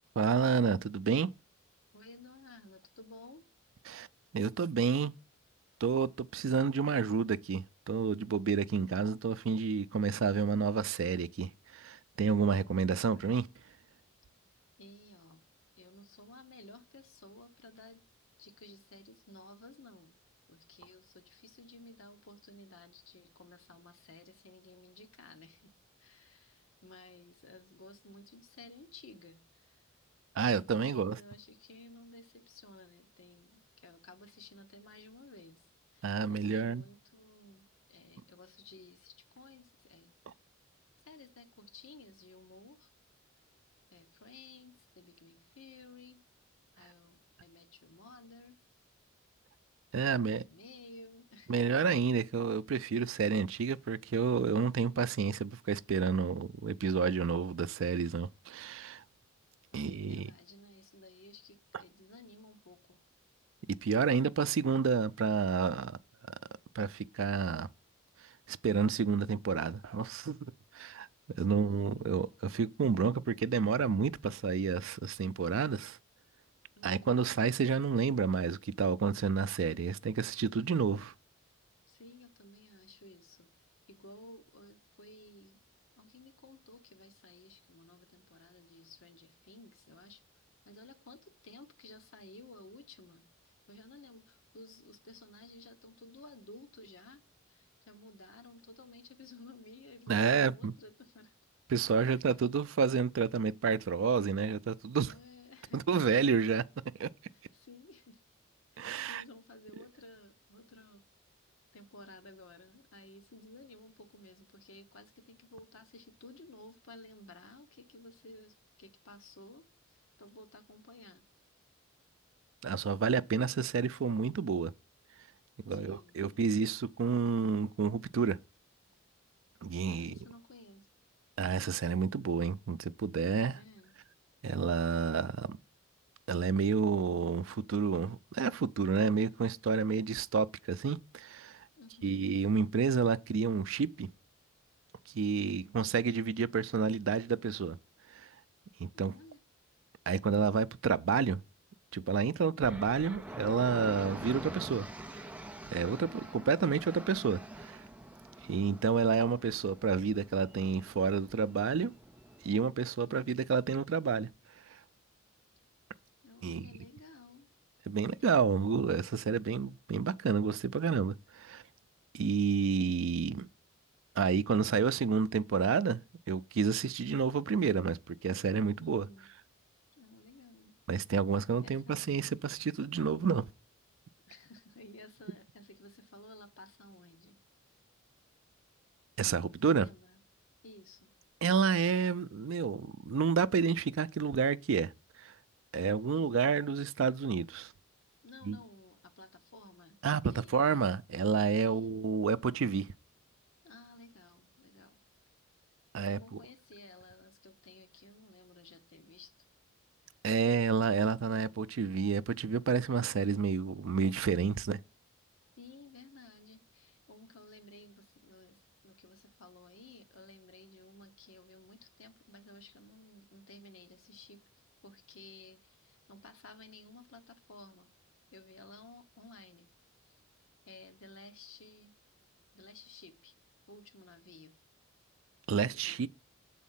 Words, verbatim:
Fala, Ana, tudo bem? Oi, Eduarda, tudo bom? Eu tô bem. Tô, tô precisando de uma ajuda aqui. Tô de bobeira aqui em casa, tô a fim de começar a ver uma nova série aqui. Tem alguma recomendação pra mim? E ó, eu não sou a melhor pessoa para dar dicas de séries novas, não, porque eu sou difícil de me dar a oportunidade de começar uma série sem ninguém me indicar, né? Mas eu gosto muito de série antiga. Ah, eu também Então gosto. eu acho que não decepciona, né? Tem, que eu acabo assistindo até mais de uma vez. Ah, Gosto melhor. muito, é, eu gosto de sitcoms, é, séries, né, curtinhas de humor. É, Friends, The Big Bang Theory, How I Met Your Mother, É, Malcolm in me- the Middle. melhor ainda, que eu, eu prefiro série antiga porque eu, eu não tenho paciência pra ficar esperando o episódio novo das séries, não. É E, verdade, né? Isso daí acho que desanima um pouco. e pior ainda pra segunda, pra, pra ficar esperando segunda temporada. Nossa. Eu não, eu, eu fico com bronca porque demora muito pra sair as, as temporadas. Aí quando Uhum. sai você já não lembra mais o que tava acontecendo na série. Aí você tem que assistir tudo de novo. Sim, eu também acho isso. Igual eh, foi. Alguém me contou que vai sair, acho que uma nova temporada de Stranger Things, eu acho. Mas olha quanto tempo que já saiu a última. Eu já não lembro. Os, os personagens já estão tudo adultos já. Já mudaram totalmente a fisionomia e vão É, fazer o outra temporada. pessoal já tá tudo fazendo tratamento para artrose, né? Já tá tudo, É, tudo velho já. sim. Eles vão fazer outra, outra temporada agora. Aí isso desanima um pouco mesmo, porque quase que tem que voltar a assistir tudo de novo para lembrar o que que você, o que que passou, para voltar a acompanhar. Ah, só vale a pena se a série for muito boa. Igual eu, Sim. eu fiz isso com, com Ruptura. Ah, E esse eu não conheço. ah, essa série é muito boa, hein? Quando você puder, É. ela Ela é meio um futuro, é futuro, né? Meio que uma história meio distópica, assim, Uhum. que uma empresa ela cria um chip que consegue dividir a personalidade da pessoa. Então, Olha. aí quando ela vai pro trabalho, tipo, ela entra no trabalho, ela vira outra pessoa. É outra, completamente outra pessoa. E então ela é uma pessoa para a vida que ela tem fora do trabalho e uma pessoa para a vida que ela tem no trabalho. Olha, E legal. é bem legal. Essa série é bem, bem bacana, gostei pra caramba. E aí, quando saiu a segunda temporada, eu quis assistir de novo a primeira, mas porque a série é muito boa. Uhum. Ah, legal. Mas tem algumas que eu não tenho Essa, paciência pra assistir tudo de novo, não. e essa, essa que você falou, ela passa onde? Essa ruptura, Essa da. Isso. ela é, meu, não dá pra identificar que lugar que é. É algum lugar dos Estados Unidos. Não, E não, a plataforma a que. plataforma, ela é É. o Apple T V. Ah, legal, legal. A É bom Apple, conhecer ela. As que eu tenho aqui, eu não lembro de já ter visto. é, ela, ela tá na Apple T V. A Apple T V aparece umas séries meio, meio diferentes, né? Sim, verdade. Um que eu lembrei você, no que você falou aí, eu lembrei de uma que eu vi há muito tempo, mas eu acho que eu não, não terminei de assistir porque não passava em nenhuma plataforma. Eu vi ela on- online. É The Last, The Last Ship, O Último Navio. Last Ship.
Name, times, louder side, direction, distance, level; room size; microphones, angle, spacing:
voice 1, 0.2-1.3 3.9-4.1 4.3-5.1 5.8-13.5 30.4-31.2 36.0-36.8 49.9-50.4 51.5-59.0 59.7-60.3 63.8-66.0 66.7-67.7 68.5-70.4 70.7-71.1 71.4-76.0 76.8-81.1 100.1-100.7 101.7-105.1 105.7-106.6 107.0-107.1 108.8-109.2 122.6-124.7 125.6-128.4 129.6-130.1 131.4-133.6 134.4-135.6 136.3-141.7 142.0-144.1 145.1-147.8 148.1-148.3 148.8-149.1 150.1-151.4 151.9-154.9 155.1-155.3 155.6-157.8 158.4-161.9 162.4-164.3 164.7-164.8 166.4-166.7 167.9-171.6 172.1-173.5 174.2-176.0 176.3-179.1 180.9-183.4 189.2-189.9 191.4-194.9 195.2-195.3 195.7-197.7 198.4-198.6 200.0-202.9 205.9-206.2 210.2-214.8 235.5-236.1, right 6 dB, 75° right, 0.4 m, -30 dB
voice 2, 1.9-3.5 12.8-13.3 14.8-15.4 15.8-18.0 18.4-20.2 20.5-25.7 26.0-29.8 30.4-40.1 41.0-42.9 43.9-46.2 46.7-48.6 50.0-51.6 59.7-63.0 71.4-72.0 76.8-77.3 81.9-83.5 83.9-85.6 86.0-90.2 90.6-93.2 93.7-101.3 101.8-102.3 105.0-105.8 107.3-108.2 108.7-111.0 111.7-121.2 125.7-126.5 129.9-130.9 133.5-134.0 141.8-142.3 145.3-145.9 148.9-149.4 155.9-156.4 163.0-163.5 166.2-167.5 178.8-179.3 180.0-180.7 181.6-182.3 184.3-187.4 189.6-190.2 190.6-191.1 196.0-196.6 198.2-200.0 200.3-200.8 201.6-202.0 203.6-205.0 206.0-209.3 210.0-210.1 215.6-224.4 224.8-227.9 228.3-229.7 230.0-230.2 230.7-231.9 232.5-233.3 233.7-234.5 235.7-236.1, left 2 dB, 80° left, 1.0 m, -55 dB
sound 1, 152.6-162.5, right 1 dB, 5° right, 0.4 m, -46 dB
7.2 x 4.2 x 5.6 m
head